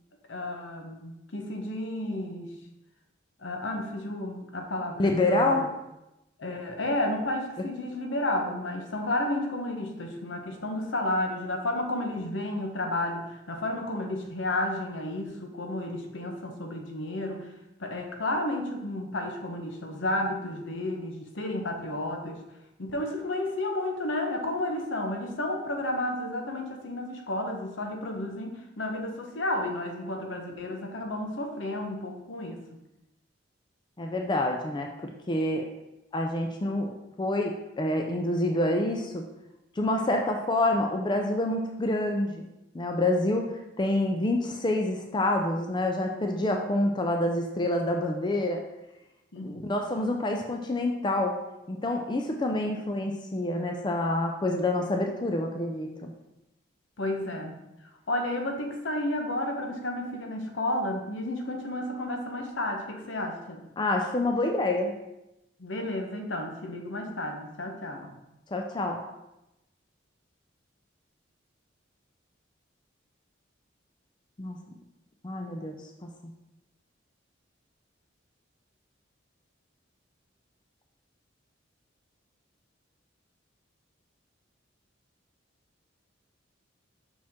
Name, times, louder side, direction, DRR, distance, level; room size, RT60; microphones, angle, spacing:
voice 1, 0.3-2.5 3.4-5.7 6.4-17.5 17.8-22.4 22.8-32.6 49.3-49.6 57.0-57.6 58.1-63.6 65.6-68.1, left 1 dB, 70° left, 3 dB, 0.9 m, -32 dB
voice 2, 5.0-5.7 34.0-35.7 36.1-39.2 39.8-42.5 42.7-43.5 43.8-48.6 49.4-51.4 51.7-56.1 63.8-64.9 68.5-69.0 74.4-74.6 75.2-75.8, left 1 dB, 25° left, 2 dB, 0.4 m, -27 dB
5.8 x 5.0 x 3.6 m, 0.93 s
head